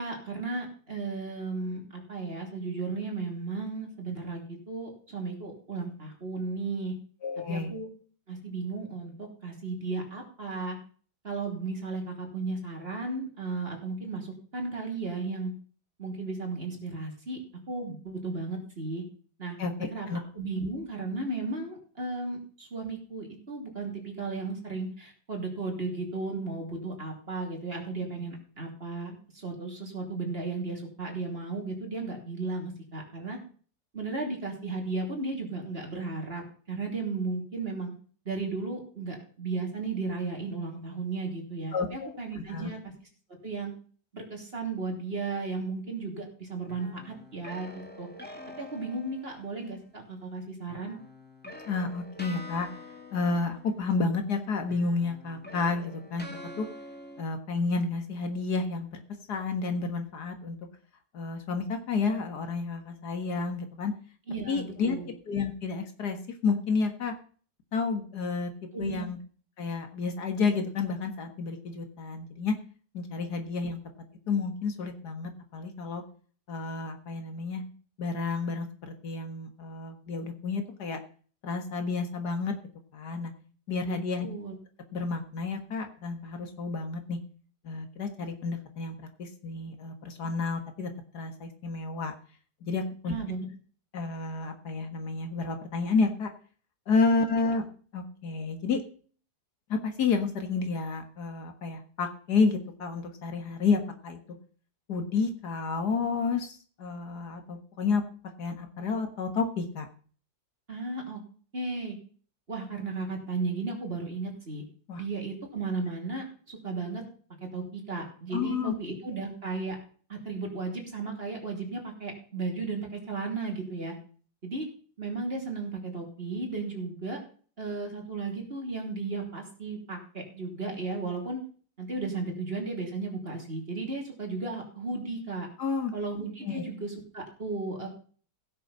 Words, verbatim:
Kak, karena, mmm, apa ya, sejujurnya memang sebentar lagi tuh suamiku ulang tahun nih, tapi Oke. aku masih bingung untuk kasih dia apa. Kalau misalnya Kakak punya saran, eee, atau mungkin masukan kali ya yang mungkin bisa menginspirasi, aku butuh banget sih. Nah, Oke oke, tapi kenapa kenapa? aku bingung karena memang, mmm, suamiku itu bukan tipikal yang sering kode-kode gitu mau butuh apa gitu ya, atau dia pengen apa, suatu sesuatu benda yang dia suka, dia mau gitu, dia nggak bilang sih, Kak. Karena sebenarnya dikasih hadiah pun dia juga nggak berharap, karena dia mungkin memang dari dulu nggak biasa nih dirayain ulang tahunnya gitu ya. Tapi Oke, aku pengen paham. aja kasih sesuatu yang berkesan buat dia, yang mungkin juga bisa bermanfaat ya gitu. Tapi aku bingung nih, Kak, boleh nggak sih, Kak, Kakak kasih saran? Ah, oke ya, Kak. Eee, aku paham banget ya, Kak, bingungnya Kakak gitu kan. Kakak tuh, eee, pengen ngasih hadiah yang berkesan dan bermanfaat untuk, eee, suami Kakak ya, eee, orang yang Kakak sayang gitu kan. Iya, Tapi dia betul. tipe yang tidak ekspresif mungkin ya, Kak? Atau, eee, tipe yang Betul. kayak biasa aja gitu kan bahkan saat diberi kejutan. Jadinya mencari hadiah yang tepat itu mungkin sulit banget apalagi kalau, eee, apa ya namanya, barang-barang seperti yang, eee, dia udah punya tuh kayak terasa biasa banget gitu kan. Nah, biar hadiah Betul. tetap bermakna ya Kak, tanpa harus wow banget nih, eee, kita cari pendekatan yang praktis nih, eee, personal tapi tetap terasa istimewa. Jadi aku Ah, punya, bener. eee, apa ya namanya, beberapa pertanyaan ya Kak. Oke, Eee, Kak. oke, jadi apa sih yang sering dia, eee, apa ya, pakai gitu Kak untuk sehari-hari? Apakah itu hoodie, kaos, eee, atau pokoknya pakaian aparel atau topi Kak? Ah, oke. Wah, karena Kakak tanya gini aku baru inget sih, Wah, dia itu ke mana-mana suka banget pakai topi, Kak. Jadi oh topi itu udah kayak atribut wajib sama kayak wajibnya pakai baju dan pakai celana gitu ya. Jadi memang dia senang pakai topi dan juga, eee, satu lagi tuh yang dia pasti pakai juga ya, walaupun nanti udah sampai tujuan dia biasanya buka sih. Jadi dia suka juga hoodie, Kak. Kalau hoodie dia oke. juga suka tuh,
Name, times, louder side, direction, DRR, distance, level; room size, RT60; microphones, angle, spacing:
voice 1, 0.0-6.9 7.5-7.9 8.3-10.8 11.2-15.5 16.0-17.4 17.7-19.0 19.4-19.6 19.9-29.2 29.4-33.4 33.9-37.9 38.2-42.8 43.4-43.7 44.1-48.1 48.6-51.0 64.3-65.1 68.7-69.0 83.8-84.6 93.1-93.4 110.7-111.2 111.5-112.0 112.5-114.6 114.9-117.0 117.5-119.8 120.1-123.9 124.4-124.7 125.0-127.2 127.6-131.4 131.8-135.5 135.9-137.9, right 3 dB, 35° right, 1 dB, 3.3 m, -35 dB
voice 2, 7.2-7.7 19.6-20.2 41.7-42.2 42.5-42.7 51.7-52.7 53.1-56.3 56.6-56.7 57.2-59.0 59.3-60.6 61.1-63.9 64.5-65.0 65.3-66.2 66.4-67.1 67.7-68.5 68.8-69.2 69.6-72.5 72.9-73.8 74.3-76.0 76.5-77.6 78.0-81.0 81.4-82.5 82.9-83.3 83.7-84.3 84.9-87.2 87.6-92.1 92.6-93.1 93.9-96.3 96.9-97.7 97.9-98.8 99.7-104.2 104.9-108.0 108.4-109.9 114.9-115.0 118.3-118.7 135.6-135.9 136.5-136.7, left 4 dB, 75° left, 6 dB, 2.2 m, -30 dB
sound 1, 46.7-49.8 50.7-54.4 54.6-57.2, left 1 dB, 5° left, 2.0 m, -46 dB
16.0 x 6.8 x 5.5 m, 0.43 s
omnidirectional pair, 1.7 m